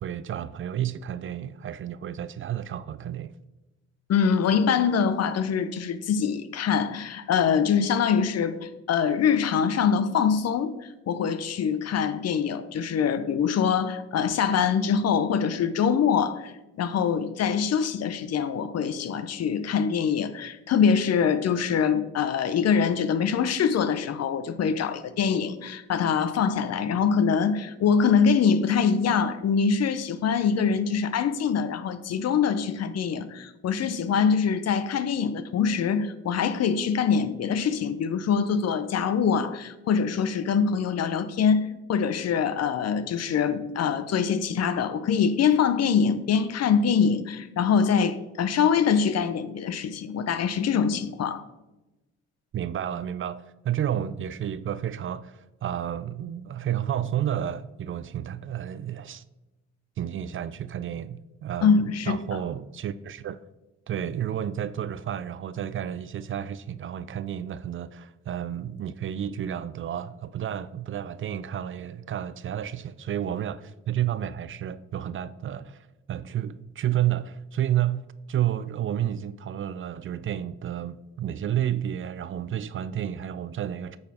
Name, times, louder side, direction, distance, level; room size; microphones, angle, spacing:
voice 1, 0.0-3.3 52.5-59.2 60.0-61.8 62.1-63.4 63.9-84.0, right 10 dB, 45° right, 0.4 m, -31 dB
voice 2, 4.1-16.5 16.8-51.4 61.6-62.2, left 6 dB, 55° left, 0.7 m, -24 dB
8.6 x 4.1 x 4.3 m
cardioid pair, 90°, 30 cm